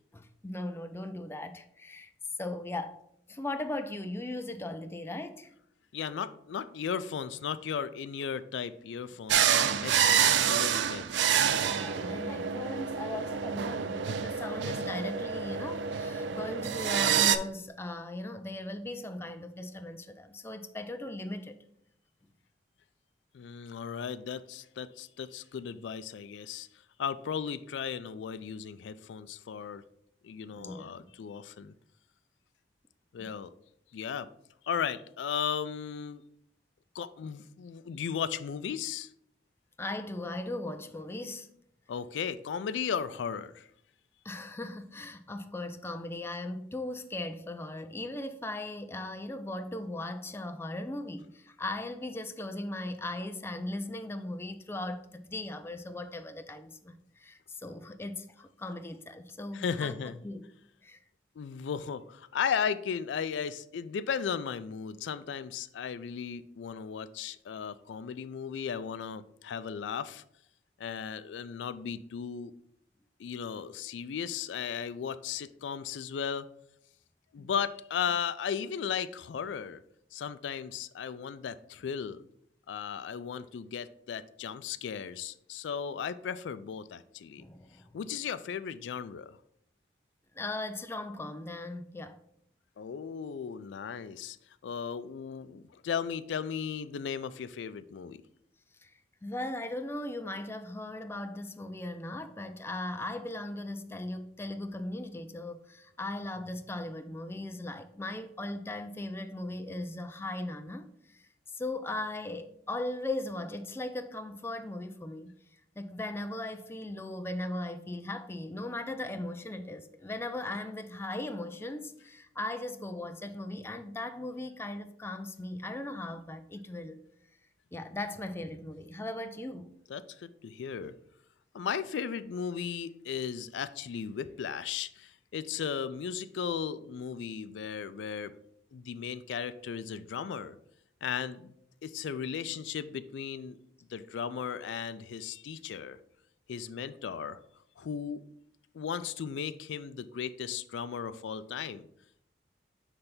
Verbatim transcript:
No, no, don't do that. So, yeah. So what about you? You use it all the day, right? Yeah, not not earphones, not your in-ear type earphones, uh, headsets all over the day. Even headphones are also controlled. If the sound is directly, you know, going to your ears, uh, you know, there will be some kind of disturbance to them. So it's better to limit it. Mm, all right, that's that's that's good advice, I guess. I'll probably try and avoid using headphones for you know Yeah. uh, too often. Well, yeah. All right. Um, co- do you watch movies? I do. I do watch movies. Okay, comedy or horror? Of course, comedy. I am too scared for horror. Even if I, uh, you know, want to watch a horror movie, I'll be just closing my eyes and listening the movie throughout the three hours or whatever the time span. So it's comedy itself. So how about you? Whoa. I I can I, I s- it depends on my mood. Sometimes I really want to watch a comedy movie. I want to have a laugh and, and not be too you know serious. I, I watch sitcoms as well. But uh, I even like horror. Sometimes I want that thrill. Uh, I want to get that jump scares. So I prefer both actually. Which is your favorite genre? Uh, it's a rom-com. Then yeah. Oh, nice. Uh, w- tell me, tell me the name of your favorite movie. Well, I don't know, you might have heard about this movie or not, but uh, I belong to this Telugu, Telugu community, so I love this Tollywood movies. Like my all-time favorite movie is uh, Hi Nana. So I always watch. It's like a comfort movie for me. Like whenever I feel low, whenever I feel happy, no matter the emotion it is, whenever I am with high emotions, I just go watch that movie, and that movie kind of calms me. I don't know how, but it will. Yeah, that's my favorite movie. How about you? That's good to hear. My favorite movie is actually Whiplash. It's a musical movie where where the main character is a drummer, and it's a relationship between the drummer and his teacher, his mentor, who wants to make him the greatest drummer of all time.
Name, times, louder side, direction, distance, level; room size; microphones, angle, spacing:
voice 1, 0.1-2.1 2.4-3.0 3.3-5.5 11.7-21.6 30.5-31.1 33.2-33.3 39.8-41.5 44.2-60.4 60.8-61.0 77.4-77.5 87.4-87.9 90.3-92.2 98.8-98.9 99.2-111.3 111.5-115.4 115.8-127.0 127.7-129.7, left 2 dB, 15° left, 0.4 m, -38 dB
voice 2, 5.9-11.1 23.3-26.7 27.0-29.8 30.2-31.7 33.1-33.5 33.9-34.3 34.6-36.2 36.9-39.1 41.9-43.7 59.5-60.2 61.4-70.2 70.8-72.5 73.2-76.5 77.3-79.8 80.1-82.2 82.7-87.4 87.9-89.4 92.8-94.4 94.6-98.2 129.9-130.9 131.5-138.3 138.7-140.6 141.0-141.5 141.8-143.6 143.9-146.0 146.5-147.4 147.8-148.2 148.7-151.8, left 7 dB, 90° left, 0.3 m, -36 dB
sound 1, 9.3-17.4, right 8 dB, 85° right, 0.4 m, -27 dB
6.0 x 3.3 x 5.5 m
head